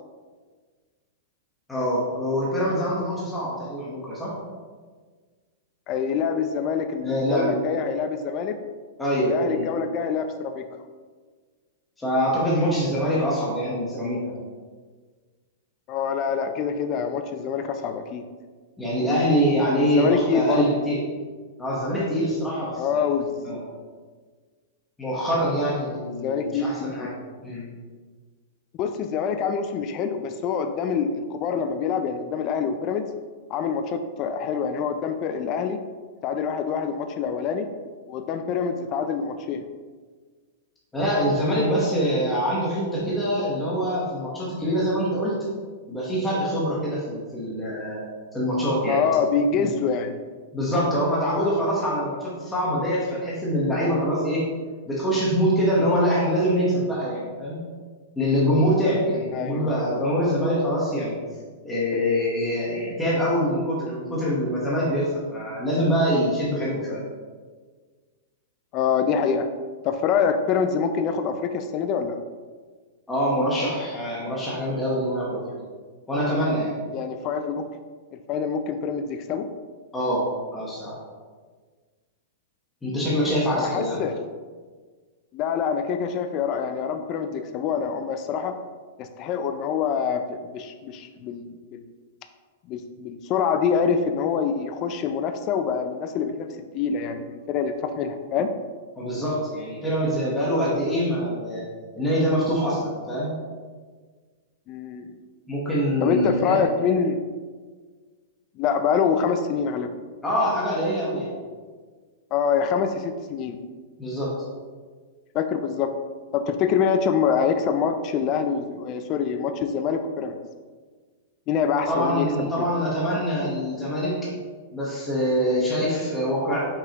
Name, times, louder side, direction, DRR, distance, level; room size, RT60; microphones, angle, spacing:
voice 1, 1.7-4.3 7.0-7.6 9.0-9.7 12.0-14.3 18.8-21.0 21.6-23.0 23.4-23.6 25.0-27.1 27.4-27.7 40.9-45.4 45.9-48.0 48.3-49.0 49.6-49.7 50.5-54.5 54.9-57.6 58.2-61.2 61.6-67.0 73.1-75.6 76.1-76.7 79.9-81.0 82.8-84.0 99.0-101.6 102.0-103.3 105.5-106.6 110.2-111.3 114.0-114.3 121.9-124.3 124.7-126.6, equal, 5° left, -6 dB, 1.1 m, -24 dB
voice 2, 5.9-8.6 9.2-10.6 15.9-18.2 19.9-20.6 22.8-23.6 26.2-27.1 28.8-33.0 33.5-35.8 36.2-37.7 38.1-39.6 48.9-50.2 59.3-59.8 68.7-69.5 69.8-72.2 76.9-77.6 78.3-79.5 83.5-84.1 85.3-88.5 89.0-91.8 92.7-96.5 96.7-98.5 104.7-105.0 106.0-107.2 108.6-109.9 112.3-113.6 115.3-115.9 116.3-120.4 121.5-122.5, left 6 dB, 30° left, 7 dB, 0.3 m, -25 dB
5.8 x 5.5 x 2.9 m, 1.5 s
supercardioid pair, 165°, 0 cm